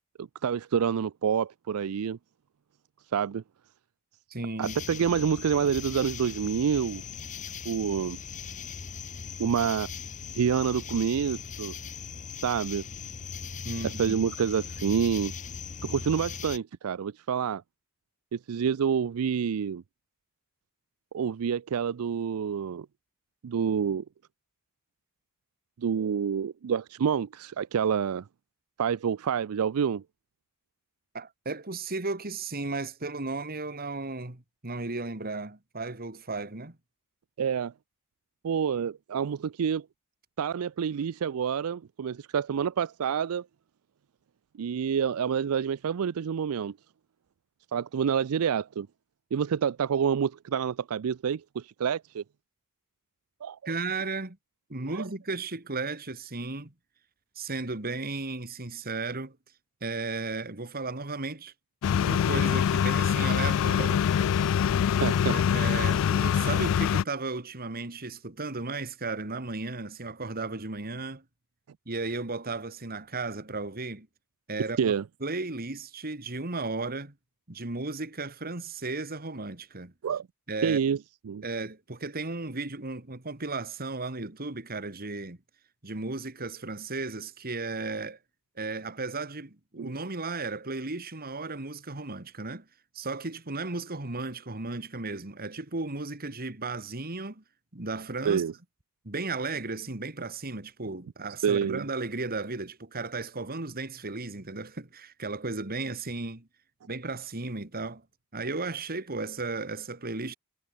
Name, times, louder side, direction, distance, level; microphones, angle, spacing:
voice 1, 0.2-2.2 3.1-3.4 4.6-7.0 7.7-8.2 9.4-9.9 10.3-11.7 12.4-12.8 13.8-15.3 15.8-17.6 18.3-19.8 21.1-22.9 23.4-24.0 25.8-28.3 28.8-30.0 37.4-37.7 38.4-39.9 40.4-43.5 44.6-46.7 47.7-48.9 49.3-52.2 53.4-53.6 54.9-55.0 65.0-65.4 74.8-75.0 80.0-80.3 80.6-81.0 81.3-81.4 89.8-89.9 98.2-98.5 101.4-101.9, right 7 dB, 70° right, 0.4 m, -28 dB
voice 2, 4.3-4.8 13.6-14.2 31.1-36.8 53.7-54.4 54.7-56.7 57.4-59.4 59.8-61.5 62.0-65.0 65.3-71.2 71.9-74.1 74.5-74.9 75.2-77.1 77.5-79.9 80.5-80.8 81.4-85.4 85.8-88.2 88.6-92.7 92.9-97.4 97.7-98.4 99.0-106.5 106.9-108.0 108.3-110.4, right 3 dB, 45° right, 2.4 m, -35 dB
sound 1, 4.6-16.6, left 6 dB, 35° left, 0.8 m, -39 dB
sound 2, 61.8-67.0, left 8 dB, 65° left, 0.3 m, -24 dB
head